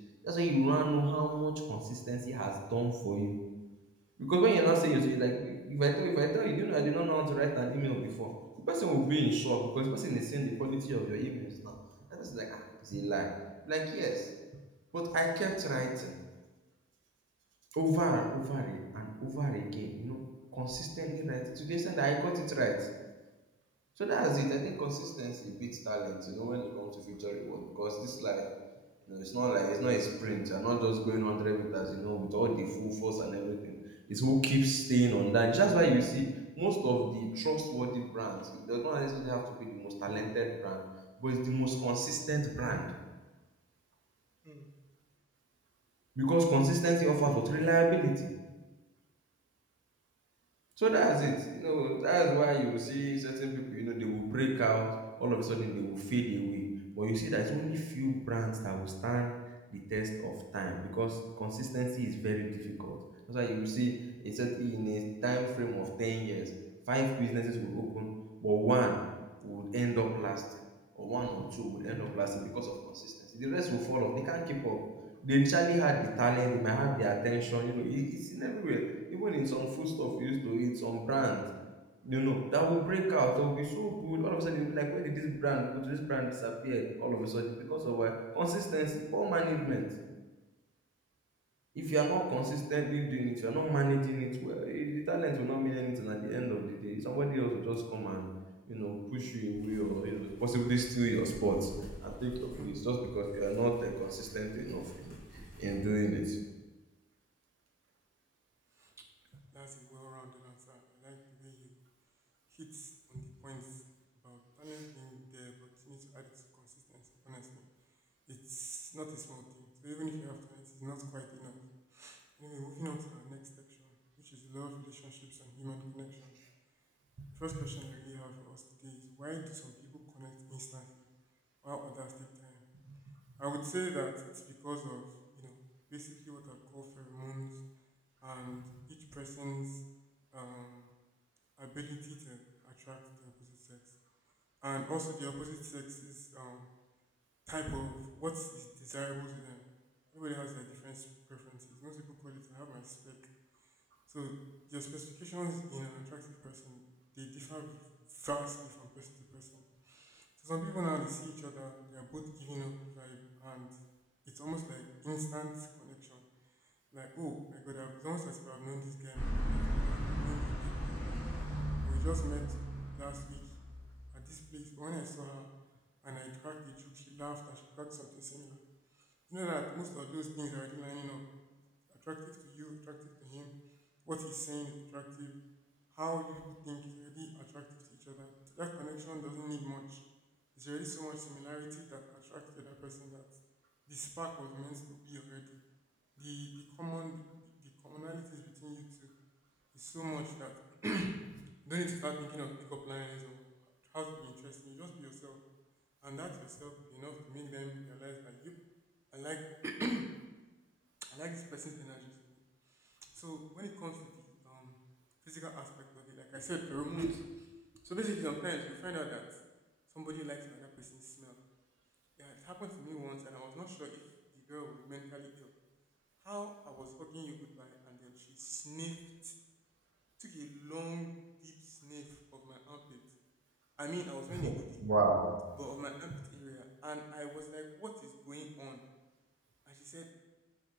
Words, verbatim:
That's why you want to know how much consistency has done for you. Because when you're not saying yourself, like if I tell if I tell you, you know, I did not know how to write an email before, the person will be in shock because the person is seeing the quality of your emails now. That person is like, ah, it's a lie. Like yes, but I kept writing over and over and over again. You know, consistently writing to the extent that I got it right. So that's it. I think consistency beats talent, you know, when it comes to future reward. Because this life, you know, it's not like it's not a sprint. You're not just going one hundred meters, you know, with all the full force and everything. It's who keeps staying on that. That's why you see most of the trustworthy brands, it does not necessarily have to be the most talented brand, but it's the most consistent brand. Because consistency offers what reliability. So that's it. You know, that's why you will see certain people, you know, they will break out, all of a sudden they will fade away. But you see that it's only few brands that will stand the test of time because consistency is very difficult. That's why you will see a certain in a time frame of ten years, five businesses will open, but one would end up lasting, or one or two would end up lasting because of consistency. The rest will fall off. They can't keep up. They initially had the talent, they might have the attention, you know, it- it's in everywhere. Even in some food stuff we used to eat, some brands, you know, that will break out, they will be so good. All of a sudden, you'll be like, where did this brand go to? This brand disappeared all of a sudden because of what? Consistency, poor management. If you are not consistently doing it, you are not managing it well, eh, the talent will not mean anything at the end of the day. Somebody else will just come and you know push you away or you know, possibly steal your spot and take your place just because you are not uh, consistent enough in, in doing it. That's a well-rounded answer. I like the way you hit on the points about talent being there, but you need to add it to consistency. Honestly, it's not a small thing. So even if you have talent, it's not quite enough. Anyway, moving on to our next section, which is love, relationships, and human connection. The first question I really have for us today is why do some people connect instantly while others take time? I would say that it's because of, you know, basically what I call pheromones and each person's um, ability to attract the opposite sex. And also the opposite sex's um, type of what is desirable to them. Everybody has their different preferences. Most people call it I have my spec. So your specifications in an attractive person they differ vastly from person to person. So some people now they see each other, they are both giving up vibe and it's almost like instant connection. Like, oh my god, I've- it's almost as if I've known this guy my whole life. I've known this guy my whole life. We just met last week at this place. But when I saw her and I cracked the joke, she laughed and she cracked something similar. You know that most of those things are already lining up. Attractive to you, attractive to him. What he's saying is attractive. How you people think is already attractive to each other. That connection doesn't need much. There's already so much similarity that attracts the other person that the spark was meant to be already. The the common the commonalities between you two is so much that you don't need to start thinking of pickup lines or how to be interesting. You just be yourself. And that yourself is enough to make them realize that you I like I like this person's energy. So when it comes to the um, physical aspect of it, like I said, pheromones. So basically, sometimes you find out that somebody likes another person's smell. Yeah, it happened to me once, and I was not sure if the girl was mentally ill. How I was hugging you goodbye, and then she sniffed, took a long, deep sniff of my armpit. I mean, I was wearing a hoodie, Wow. but of my armpit area, and I was like, "What is going on?" And she said,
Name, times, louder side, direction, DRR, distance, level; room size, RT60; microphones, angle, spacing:
voice 1, 0.2-3.4 4.2-8.3 8.6-11.7 12.1-13.3 13.7-14.3 14.9-16.1 17.7-20.2 20.5-22.9 24.0-28.4 29.1-33.7 34.1-36.3 36.6-40.8 41.2-42.9 46.2-48.3 50.8-54.9 55.2-56.6 57.0-59.3 59.7-63.0 63.3-64.0 64.2-66.5 66.9-68.1 68.4-69.0 69.4-70.4 71.0-74.8 75.2-78.8 79.1-81.4 82.0-89.9 91.7-98.3 98.7-101.7 102.0-105.1 105.6-106.4 234.4-234.5 234.8-235.3, right 2 dB, 80° right, 3 dB, 0.5 m, -32 dB
sound 1, 99.5-106.5, right 1 dB, 50° left, 1.1 m, -51 dB
voice 2, 109.5-111.7 112.6-113.8 114.2-116.3 116.6-117.6 118.3-121.6 121.9-123.4 123.8-126.4 127.3-131.0 131.6-132.6 133.4-135.0 135.3-135.6 135.9-137.5 138.2-138.6 138.9-139.8 140.3-140.9 141.6-143.8 144.6-146.7 147.5-149.6 150.1-153.2 154.1-154.3 154.7-156.8 157.1-157.8 158.1-163.7 164.3-166.2 166.9-171.2 171.8-172.4 173.0-173.5 174.1-175.5 176.0-178.6 179.3-181.2 181.9-183.5 184.1-185.3 185.9-190.0 190.6-193.2 193.9-195.6 196.2-197.2 197.6-199.1 199.7-200.5 200.8-201.1 201.6-203.5 203.9-205.4 206.0-208.5 209.1-210.1 211.1-212.4 212.8-214.7 215.3-215.7 215.9-219.2 220.0-221.4 222.2-224.0 224.3-225.5 226.2-229.0 229.2-229.3 230.2-231.1 231.4-233.0 233.8-234.8 235.6-238.8 239.7-240.1, right 1 dB, 15° right, 2 dB, 0.3 m, -45 dB
sound 2, 169.1-174.2, equal, 10° left, 1.3 m, -36 dB
5.1 x 2.5 x 3.0 m, 1.2 s
head